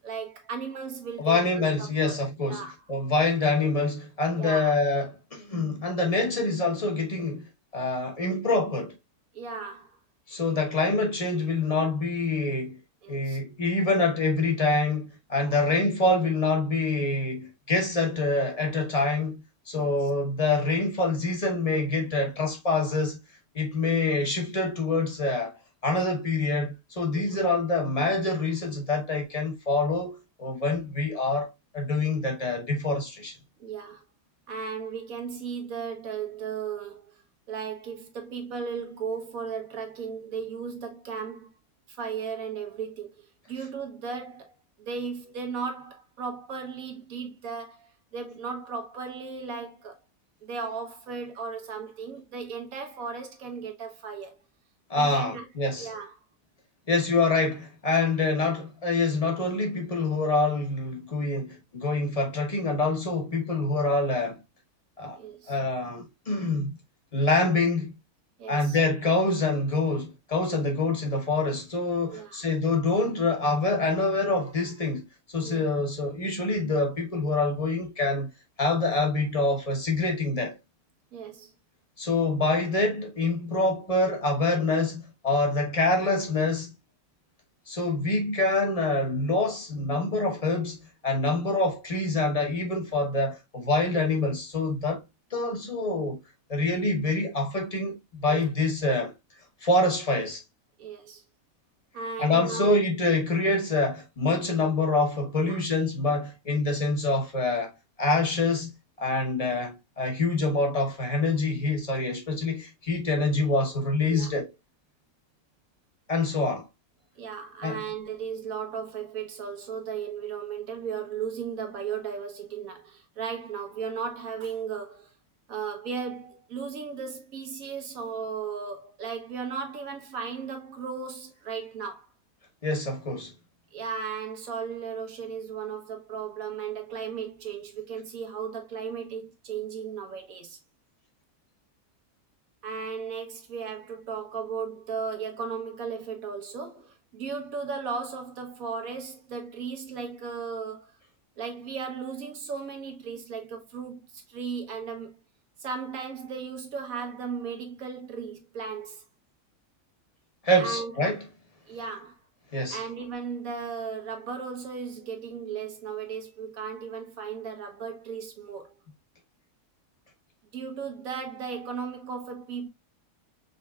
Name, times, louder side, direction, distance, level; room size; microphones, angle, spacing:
voice 1, 0.0-2.2 2.5-2.7 4.3-4.8 9.3-10.0 13.0-13.4 15.4-15.6 19.7-20.1 27.1-27.4 33.6-34.0 34.5-37.2 37.5-41.5 41.9-44.5 44.8-50.0 50.4-54.4 55.0-55.5 55.8-56.1 65.2-65.6 68.4-68.8 72.1-72.4 75.4-75.7 81.1-81.5 98.3-98.5 100.8-101.2 101.9-102.7 105.4-105.6 114.1-114.3 117.2-125.1 125.5-132.1 133.7-140.6 142.6-150.9 151.4-155.2 155.6-159.0 160.6-160.9 161.7-162.2 162.7-168.7 170.5-172.7, right 6 dB, 70° right, 1.5 m, -36 dB
voice 2, 1.2-7.5 7.7-9.0 10.3-12.8 13.1-23.2 23.5-25.5 25.8-33.4 54.9-55.9 56.9-64.4 65.0-65.2 65.5-66.8 67.1-67.9 68.5-75.0 75.3-78.3 78.6-80.6 82.0-86.7 87.7-90.8 91.0-95.0 95.3-96.2 96.5-99.1 99.6-100.4 102.2-107.7 108.0-108.7 109.0-114.5 116.1-116.7 117.6-117.8 132.6-133.3 160.4-161.2 162.5-162.8, left 2 dB, 30° left, 1.0 m, -26 dB
5.3 x 3.3 x 2.3 m
omnidirectional pair, 1.5 m